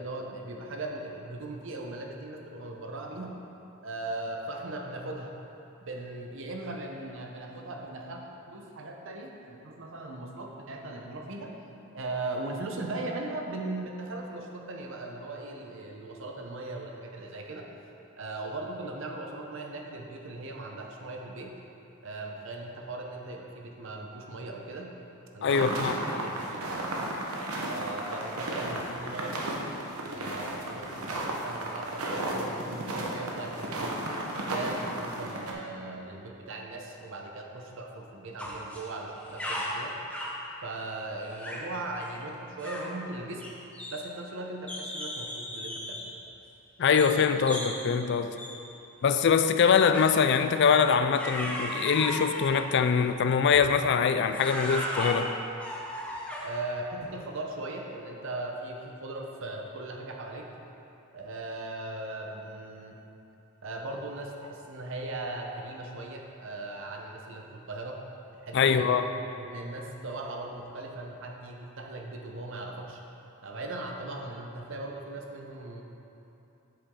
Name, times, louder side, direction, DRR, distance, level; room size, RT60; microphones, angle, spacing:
voice 1, 0.0-3.4 3.8-5.3 5.8-11.5 11.9-17.7 18.2-21.5 22.0-24.9 25.3-26.7 27.3-29.6 30.0-33.9 34.5-39.9 40.6-43.4 43.9-46.0 56.4-60.5 61.1-63.0 63.6-68.0 68.3-73.0 73.4-75.8, right 2 dB, 60° right, 1 dB, 0.8 m, -38 dB
voice 2, 25.4-25.9 46.8-48.4 49.0-55.3 68.5-69.1, left 6 dB, 50° left, 9 dB, 0.3 m, -23 dB
sound 1, 25.5-35.5, right 1 dB, 90° right, 1.0 m, -34 dB
sound 2, 38.4-38.9 39.2-40.4 41.3-41.7 42.0-42.2 42.6-43.0 43.4-44.3 44.7-46.1 47.0-47.2 47.5-47.8 48.4-48.6 49.9-50.3 51.2-52.7 53.5-53.7 54.3-56.6, equal, 5° left, 0.7 m, -36 dB
7.8 x 7.0 x 3.7 m, 2.9 s
head